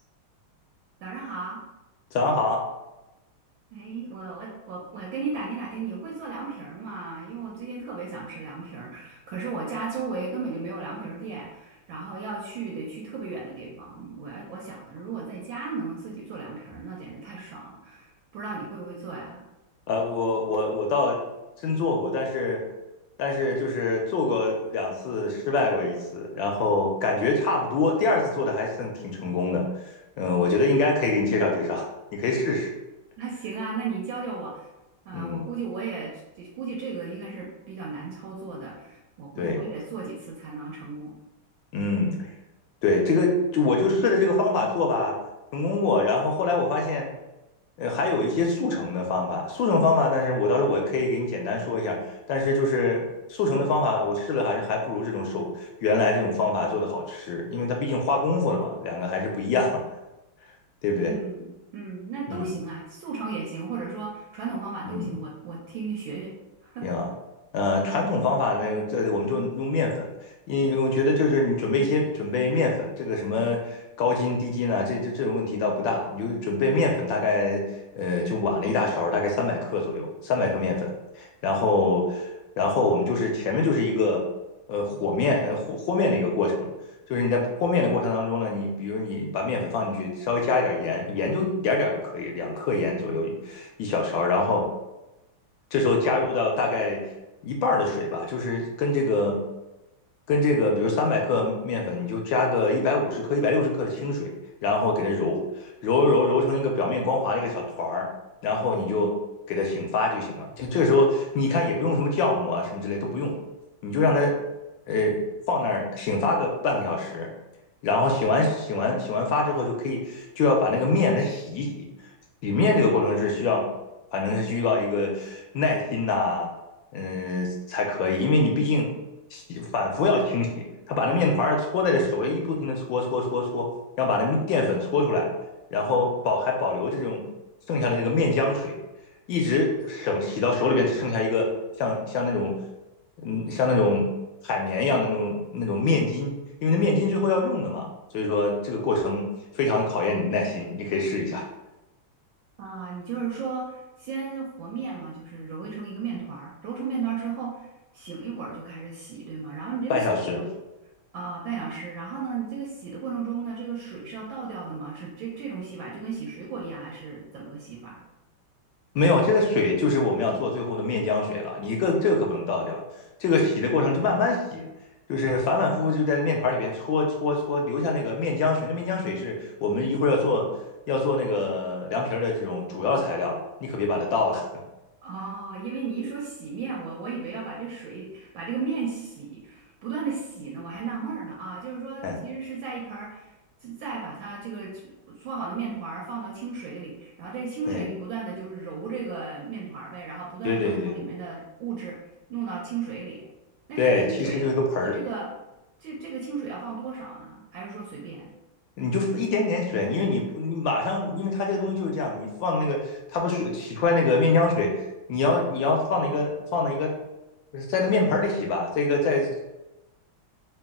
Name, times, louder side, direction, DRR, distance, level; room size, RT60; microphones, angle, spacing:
voice 1, 1.0-1.6 3.7-19.4 33.2-34.7 35.1-41.1 61.0-66.4 66.6-66.9 152.6-157.7 157.9-160.5 161.1-168.0 185.0-193.3 193.6-202.0 202.3-203.3 203.7-204.5 204.8-205.3 205.8-208.3, right 5 dB, 75° right, -2 dB, 1.4 m, -35 dB
voice 2, 2.1-2.6 19.9-21.2 21.6-22.6 23.2-29.9 30.2-32.7 35.1-35.4 39.4-39.6 41.7-42.2 42.8-45.2 45.5-47.1 47.8-52.0 52.3-59.8 60.8-61.1 62.3-62.5 64.8-65.1 66.8-67.1 67.5-70.1 70.5-77.7 78.0-82.3 82.6-84.2 84.7-86.7 87.1-94.7 95.7-97.1 97.4-99.4 100.3-104.3 104.6-108.1 108.4-109.2 109.5-113.4 113.8-114.4 114.9-115.2 115.5-117.3 117.8-121.9 122.4-123.7 124.1-126.5 126.9-128.9 129.3-133.7 134.0-135.3 135.7-137.3 137.7-138.8 139.3-141.5 141.8-142.5 143.2-144.1 144.4-146.3 146.6-147.9 148.1-149.3 149.5-151.5 159.9-160.4 168.9-172.8 173.2-174.7 175.1-180.5 180.9-184.6 192.0-192.2 197.7-197.9 200.4-200.9 203.8-205.0 208.8-214.8 215.1-216.9 217.5-219.4, left 3 dB, 75° left, 1 dB, 1.2 m, -24 dB
3.0 x 3.0 x 3.5 m, 0.98 s
omnidirectional pair, 2.3 m